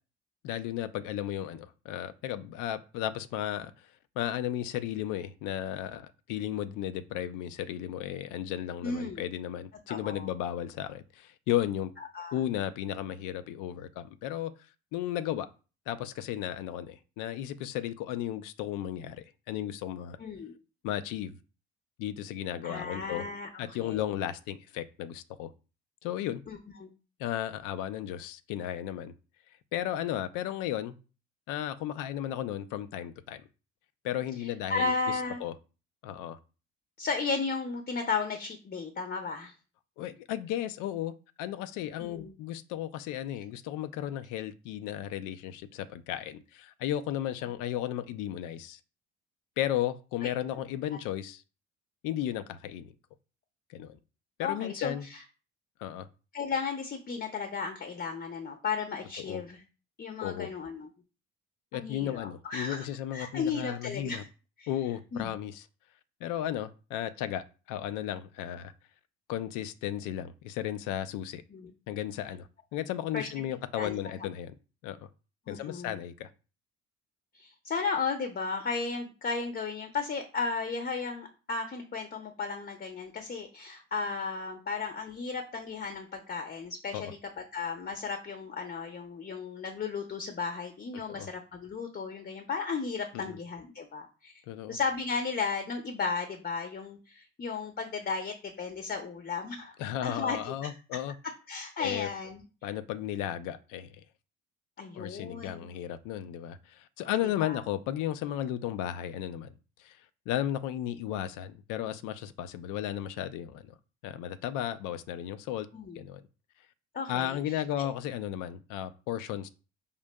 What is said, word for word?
Lalo na 'pag alam mo yung ano, ah, teka, ah, tapos ma maaano mo yung sarili mo, eh, na feeling mo dine-deprive mo yung sarili mo, eh, andiyan lang naman, Hmm, puwede naman. Sino ba totoo. nagbabawal sa'kin? Yun yung Oo. una, pinakamahirap i-overcome. Pero nung nagawa, tapos kasi naano ko na, eh, naisip ko sa sarili ko ano yung gusto kong mangyari, ano yung gusto kong ma Hmm. ma-achieve dito sa ginagawa kong 'to Ah, at yung long okey. lasting effect na gusto ko. So yun, Mhm. ah, awa ng Diyos kinaya naman. Pero ano, ah, pero ngayon, ah, kumakain naman ako nun from time to time. Pero hindi na dahil gusto Ah ko, oo. So iyan yung tinatawag na cheat day, tama ba? We I guess, oo. Ano kasi, ang Hmm. gusto ko kasi ano, eh, gusto ko magkaroon ng healthy na relationship sa pagkain. Ayoko naman siyang ayoko namang i-demonize. Pero kung Uy, meron akong ibang ah choice, hindi yun ang kakainin ko, gano'n. Pero Okey, so minsan oo. kailangan disiplina talaga ang kailangan ano, para Totoo. ma-achieve yung mga Oo. gano'ng ano, ang At yun yung hirap. ano, yun yung isa sa mga Ang hirap talaga. pinakamahirap. Oo, Hmm. promise. Pero ano, ah, tiyaga o ano lang, ah, consistency lang, isa rin sa susi. Hmm. Hanggang sa ano, hanggang sa makondisyon mo yung katawan mo Perseveransya na eto 'no? na yun, oo. Hanggang sa Mm. masanay ka. Sana all 'di ba, kaya niyang kayang gawin 'yan kasi, ah, ya hayang, ah, kinukuwento mo pa lang na ganyan kasi, ah, parang ang hirap tanggihan ng pagkain Oo. especially kapagka masarap yung ano, yung yung nagluluto sa bahay ninyo, Totoo. masarap magluto, yung ganyan. Parang ang hirap Mm. tanggihan, 'di ba? So Totoo. sabi nga nila nung iba 'di ba, yung yung pagda-diet depende sa ulam, tama 'di ba? Oo, oo. Eh, Ayan. paano 'pag nilaga, eh, or sinigang, Ayun. hirap nun, 'di ba? So ano 'Di naman ba? ako, 'pag yung sa mga lutong bahay ano naman, wala naman akong iniiwasan, pero as much as possible wala na masyado yung ano, ah, matataba, bawas na rin yung salt, Hmm. gano'n. Ah, ang Okey. ginagawa ko kasi ano naman, ah, portions.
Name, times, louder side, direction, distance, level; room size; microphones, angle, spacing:
voice 1, 0.4-3.7 4.2-11.9 12.3-14.5 14.9-15.5 15.9-20.2 20.8-21.4 22.0-23.2 23.6-25.5 26.0-26.4 27.2-29.1 29.7-31.0 31.5-33.4 34.0-35.5 36.0-36.4 40.0-48.8 49.6-51.4 52.0-52.9 53.7-54.0 54.4-55.1 55.8-56.1 59.2-59.4 60.2-60.5 61.7-64.2 64.7-65.6 66.2-68.7 69.3-71.4 71.9-74.5 74.8-75.1 75.5-76.3 86.9-87.1 91.1-91.3 93.1-93.4 94.5-94.8 99.8-101.1 101.8-102.1 102.6-103.9 104.9-109.5 109.8-110.0 110.3-113.7 114.0-115.7 115.9-116.2 117.1-119.5, left 11 dB, 65° left, 0.5 m, -34 dB
voice 2, 8.8-9.2 9.9-10.3 12.1-12.4 20.2-20.5 22.6-24.1 26.5-26.9 34.4-35.4 37.0-39.5 42.0-42.3 47.7-47.8 54.4-55.2 56.3-59.6 60.0-60.9 61.7-62.9 63.1-64.3 64.6-64.7 65.1-65.3 71.5-71.7 73.1-73.3 73.8-74.3 75.5-76.0 77.3-94.3 94.7-99.8 100.0-100.7 101.5-102.4 104.8-105.7 107.1-107.6 115.7-116.0 116.9-117.9, left 4 dB, 30° left, 0.7 m, -35 dB
5.1 x 2.5 x 2.2 m
hypercardioid pair, 60°, 34 cm